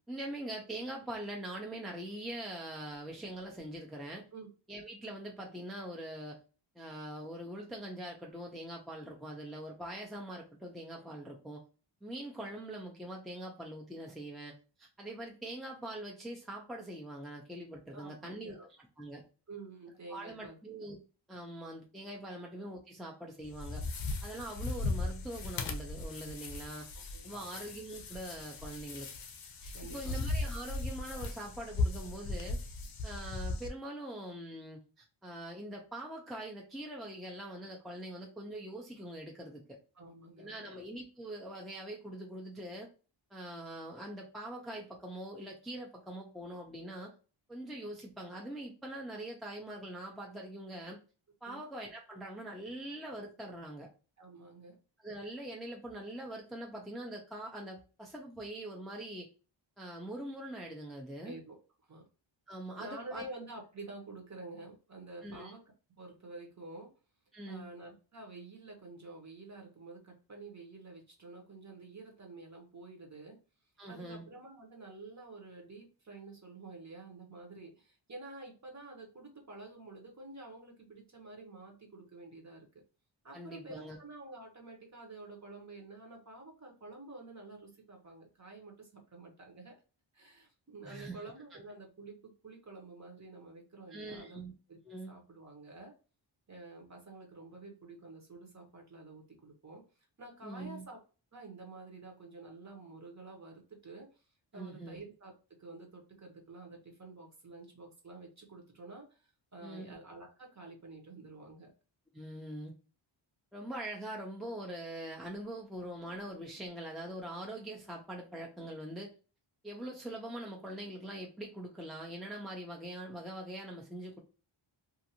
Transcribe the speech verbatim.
உண்மையாலுமேங்க தேங்காய் பால்ல நானுமே நெறைய விஷயங்கள்லாம் செஞ்சிருக்கிறேன். ம். என் வீட்ல வந்து பார்த்தீங்கன்னா, ஒரு அ ஒரு உளுத்தங்கஞ்சா இருக்கட்டும், தேங்காய் பால் இருக்கும் அதுல. ஒரு பாயாசமா இருக்கட்டும், தேங்காய் பால் இருக்கும். மீன் குழம்புல முக்கியமா தேங்காய் பால் ஊத்தி நான் செய்வேன். அதே மாரி தேங்காய் பால் வச்சு சாப்பாடு செய்வாங்க. நான் கேள்விப்பட்டுருக்கேங்க. தண்ணி ஆமாங்க. ஊத்த மாட்டாங்க. ம். அந்த பால தேங்காய் பால். மட்டுமே ஆமா. அந்த தேங்காய் பால மட்டுமே ஊத்தி சாப்பாடு செய்வாங்க. அதெல்லாம் அவ்வளோ ஒரு மருத்துவ குணம் உள்ளது உள்ளது இல்லைங்களா? ரொம்ப ஆமா. ஆரோக்கியமும் கூட குழந்தைங்களுக்கு. இப்போ இந்த கண்டிப்பா. மாரி ஆரோக்கியமான ஒரு சாப்பாடு குடுக்கும்போது, ஆ பெரும்பாலும் அ இந்த பாவக்காய், இந்த கீரை வகைகள்லாம் வந்து அந்த குழந்தைங்க வந்து கொஞ்சம் யோசிக்குங்க எடுக்கறதுக்கு. ஆமாங்க. ஏன்னா நம்ம இனிப்பு வகையாவே குடுத்து குடுத்துட்டு, ஆ அந்த பாவக்காய் பக்கமோ, இல்ல கீரை பக்கமோ போனோம் அப்டின்னா, கொஞ்சம் யோசிப்பாங்க. அதுவுமே இப்பலாம் நெறைய தாய்மார்கள் நான் பார்த்த வரைக்குங்க, ம். பாவக்காய் என்ன பண்றாங்கன்னா, நல்லா வறுத்தர்றாங்க. ஆமாங்க. அது நல்ல எண்ணெயில போட்டு நல்லா வறுத்தோனே பார்த்தீங்கன்னா, அந்த கா அந்த கசப்பு போயி ஒரு மாரி அ முறுமுறுன்னு ஆயிடுதுங்க அது. வேகும். ஆமா. ஆமா. அது நானுமே பாத் வந்து அப்படிதான் குடுக்குறேங்க. அந்த ம். பாவக்காய் பொறுத்தவரைக்கும், அ ம். நல்லா வெயில்ல கொஞ்சம் வெயிலா இருக்கும்போது கட் பண்ணி வெயில்ல வச்சுட்டோம்னா, கொஞ்சம் அந்த ஈரத்தன்மையெல்லாம் போயிடுது. ம்ஹ்ம். அதுக்கப்புறமா வந்து நல்லா ஒரு டீப் ஃப்ரைன்னு சொல்லுவோம் இல்லையா? அந்த மாதிரி. ஏன்னா, இப்பதான் அத குடுத்து பழகும்பொழுது, கொஞ்சம் அவங்களுக்கு பிடிச்ச மாரி மாத்தி குடுக்க வேண்டியதா இருக்கு. அப்புறம் கண்டிப்பாங்க. பெருசானா அவங்க ஆட்டோமேட்டிக்கா அதோட குழம்பு என்ன ஆனா பாவக்காய் குழம்ப வந்து நல்லா ருசி பார்ப்பாங்க. காய மட்டும் சாப்பிட மாட்டாங்க. ம் அந்த குழம்பு வந்து அந்த புளிப்பு புளி குழம்பு மாதிரி நம்ம வைக்கிறோம் இல்லையா? அத ம். விரும்பி ம். சாப்பிடுவாங்க. அ பசங்களுக்கு ரொம்பவே பிடிக்கும். அந்த சுடு சாப்பாட்டுல அத ஊத்தி குடுப்போம். ஆனா காயா ம். சாப்பிட்டா இந்த மாதிரி தான் கொஞ்சம் நல்லா முருகலா வறுத்துட்டு, அ ஒரு ம்ஹ்ம். தயிர் சாதத்துக்கு வந்து தொட்டுக்கிறதுக்கெல்லாம் அந்த டிஃபன் பாக்ஸ், லஞ்ச் பாக்ஸ்லாம் வச்சு குடுத்துட்டோம்னா, அ ம். அழகா காலி பண்ணிட்டு வந்துருவாங்க. ம். ரொம்ப அழகா, ரொம்ப ஒரு அனுபவபூர்வமான ஒரு விஷயங்கள். அதாவது ஒரு ஆரோக்கிய சாப்பாடு பழக்கங்கள் வந்து எவ்வளோ சுலபமா நம்ம குழந்தைங்களுக்குலாம் எப்படி குடுக்கலாம்? என்னென்ன மாரி வகையா வகை வகையா நம்ம செஞ்சு குடுக்கலாம்?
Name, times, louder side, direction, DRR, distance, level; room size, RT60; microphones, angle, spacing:
voice 1, 0.1-4.2 4.7-6.4 6.7-11.6 12.0-18.6 19.0-19.2 20.1-21.0 21.3-23.8 24.2-26.9 27.2-29.1 29.6-32.6 33.0-39.6 40.4-42.9 43.3-47.1 47.5-51.0 51.4-53.9 55.0-59.3 59.8-61.3 62.5-63.2 65.2-65.5 67.3-67.7 73.8-74.3 83.3-84.0 90.8-91.2 91.5-91.6 93.9-94.5 94.8-95.1 100.4-100.9 104.5-105.0 109.6-109.9 112.1-112.7 113.5-119.1 119.6-124.2, right 1 dB, ahead, -1 dB, 0.5 m, -43 dB
voice 2, 17.9-18.7 19.5-20.6 22.3-22.4 26.9-27.6 29.7-30.2 39.9-40.8 51.4-51.6 54.2-54.8 61.2-62.1 62.8-65.6 66.0-66.9 67.5-73.4 73.9-82.8 83.2-89.8 90.1-94.4 94.7-94.8 95.1-95.9 96.5-99.8 100.2-101.0 101.3-104.2 104.5-111.7, right 2 dB, 35° right, 1 dB, 1.0 m, -49 dB
sound 1, 23.4-33.7, left 3 dB, 50° left, 0.6 m, -37 dB
2.5 x 2.5 x 2.8 m, 0.34 s
wide cardioid pair, 100°, 48 cm